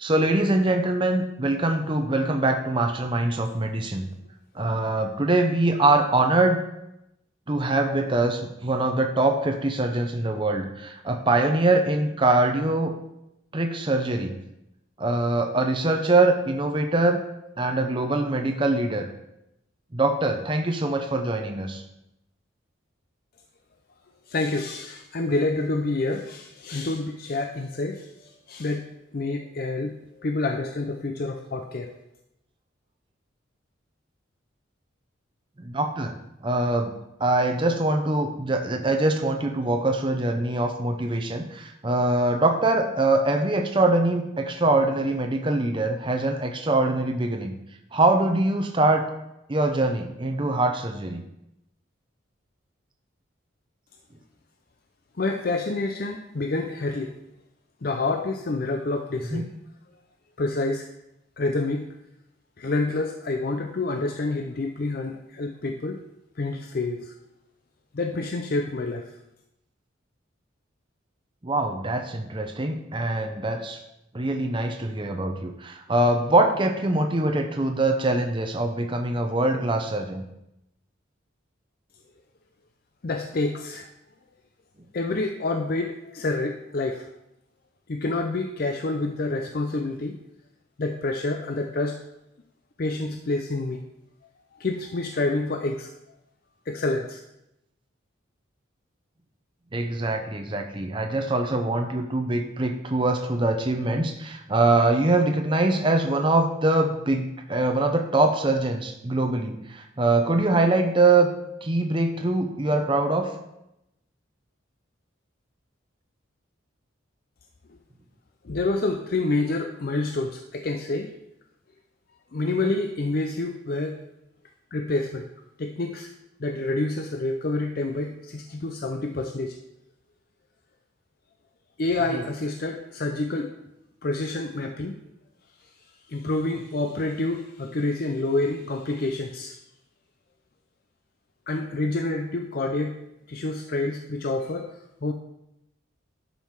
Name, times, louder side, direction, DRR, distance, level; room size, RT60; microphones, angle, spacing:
voice 1, 0.0-4.1 4.5-6.6 7.5-12.9 13.5-14.3 15.0-17.2 17.6-19.1 19.9-21.8 35.6-36.2 36.4-36.9 37.2-47.5 47.9-49.1 49.5-51.2 59.3-59.4 71.4-73.8 74.1-80.2 99.7-111.3 111.6-113.3 122.6-122.7 132.1-132.2, right 2 dB, 25° right, 4 dB, 0.6 m, -23 dB
voice 2, 24.3-28.9 29.1-31.9 55.2-57.1 57.8-59.5 60.4-60.9 61.4-61.9 62.6-66.0 66.4-67.1 67.9-69.1 83.0-83.9 84.9-87.1 87.9-90.2 90.8-92.0 92.8-93.9 94.5-95.9 96.7-97.2 118.4-121.1 122.3-124.0 124.7-125.3 125.6-126.1 126.4-129.6 131.8-133.5 134.0-135.0 136.1-139.6 141.5-143.0 143.3-145.1, left 2 dB, 50° left, 5 dB, 0.5 m, -28 dB
11.5 x 5.5 x 4.7 m, 0.86 s
head